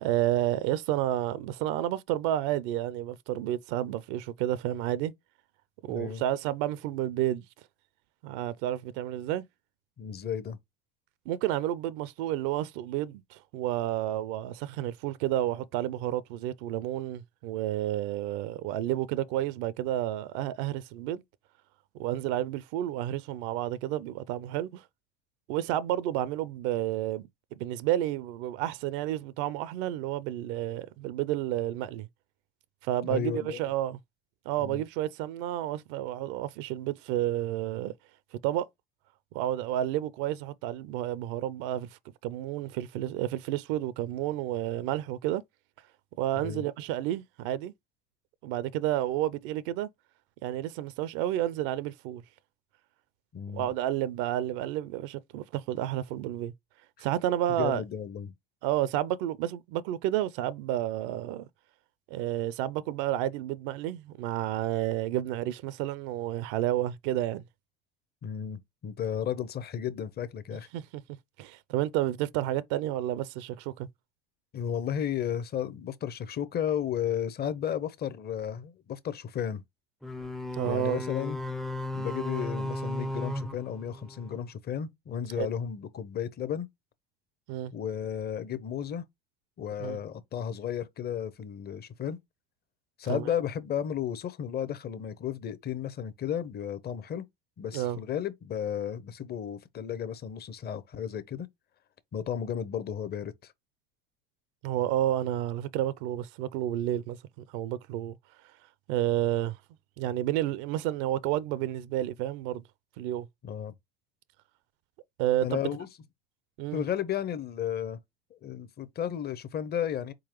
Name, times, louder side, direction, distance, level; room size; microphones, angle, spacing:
voice 1, 0.0-5.1 5.8-7.4 8.2-9.4 11.3-21.2 22.0-24.8 25.5-27.3 27.6-32.1 32.8-34.0 34.5-37.9 38.4-38.6 39.3-45.4 46.2-47.7 48.4-49.9 50.4-52.2 53.5-56.5 57.0-57.8 58.6-61.5 62.1-67.4 70.7-71.0 71.4-73.9 80.6-81.0 85.4-85.5 87.5-87.7 89.8-90.0 93.0-93.2 97.7-98.0 104.6-108.2 108.9-109.6 110.0-112.6 113.0-113.3 115.2-115.6 116.6-116.8, right 13 dB, 60° right, 0.5 m, -30 dB
voice 2, 5.9-6.2 10.0-10.6 33.0-33.6 34.6-34.8 46.4-46.6 53.3-53.7 57.5-58.3 68.2-70.7 74.5-79.6 80.6-81.4 81.9-86.7 87.7-89.0 89.6-92.2 93.0-97.2 97.6-101.5 102.1-103.5 113.4-113.7 115.4-115.9 116.7-118.0 118.4-120.1, left 9 dB, 35° left, 0.7 m, -33 dB
sound 1, 80.0-84.5, left 1 dB, ahead, 0.4 m, -35 dB
4.4 x 3.8 x 3.0 m
hypercardioid pair, 75°, 30 cm